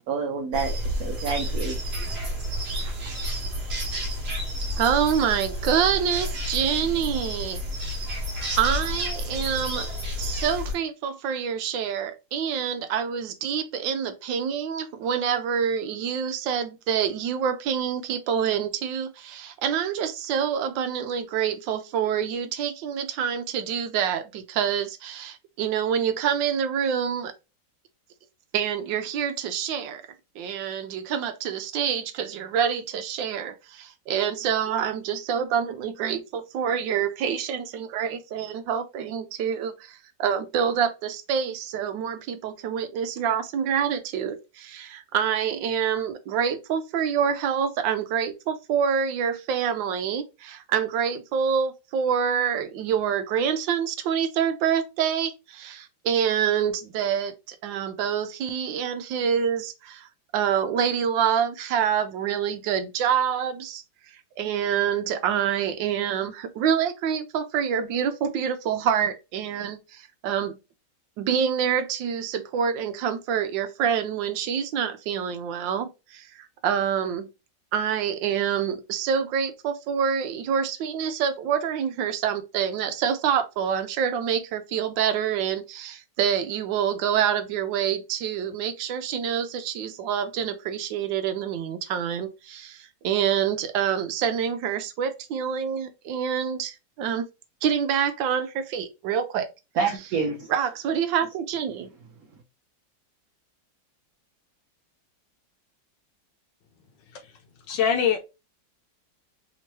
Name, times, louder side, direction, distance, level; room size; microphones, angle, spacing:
voice 1, 0.1-1.8 2.6-2.9 99.8-100.5, right 5 dB, 60° right, 1.0 m, -28 dB
sound 1, 0.5-10.7, equal, 35° right, 1.4 m, -30 dB
voice 2, 4.8-7.6 7.9-8.0 8.6-9.9 10.2-27.3 28.5-30.0 30.4-60.1 60.3-63.8 64.4-70.6 71.2-77.3 77.7-97.3 97.6-99.5 100.5-101.9, right 8 dB, 80° right, 1.3 m, -26 dB
voice 3, 107.7-108.2, left 8 dB, 75° left, 1.2 m, -24 dB
3.5 x 2.9 x 2.9 m
omnidirectional pair, 2.0 m